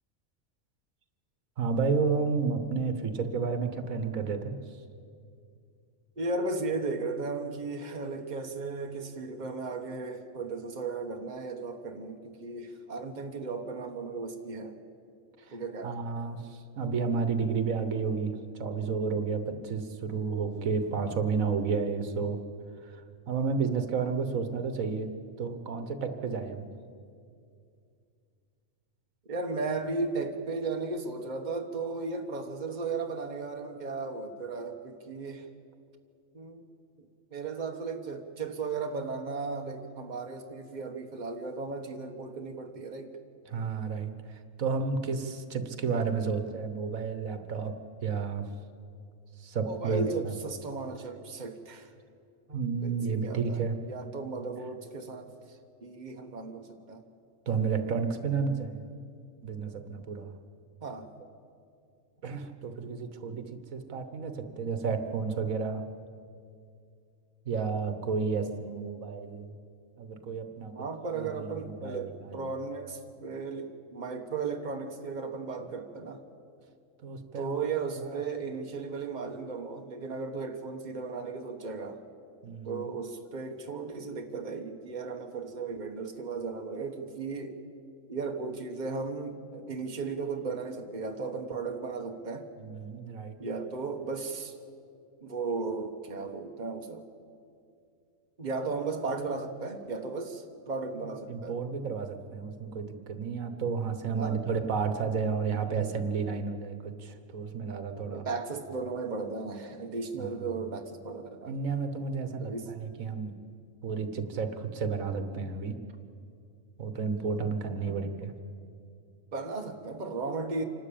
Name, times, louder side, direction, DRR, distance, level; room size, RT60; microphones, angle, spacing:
voice 1, 1.6-4.6 15.4-15.6 15.8-22.4 22.8-23.0 23.3-25.1 25.4-26.7 43.5-47.8 48.0-48.5 49.4-50.3 52.5-53.8 57.5-58.8 59.4-60.3 62.2-63.4 63.7-65.8 67.5-69.5 70.0-70.7 71.3-72.5 77.0-77.5 78.0-78.2 82.4-82.8 92.6-93.4 101.3-108.3 110.2-110.6 111.5-113.3 113.8-115.7 116.8-118.3, right 5 dB, 85° right, 8 dB, 1.6 m, -31 dB
voice 2, 6.2-14.8 15.5-16.0 29.3-35.5 36.3-36.6 37.0-37.1 37.3-43.1 49.6-51.9 52.5-55.3 55.8-57.0 60.8-61.1 68.6-69.0 70.7-76.2 77.3-82.0 82.6-87.6 88.1-92.5 93.4-94.6 95.2-97.1 98.4-101.6 104.2-104.4 108.0-111.6 112.4-112.7 117.9-118.2 119.3-120.6, right 4 dB, 35° right, 4 dB, 1.4 m, -35 dB
27.0 x 12.5 x 8.7 m, 2.4 s
omnidirectional pair, 1.4 m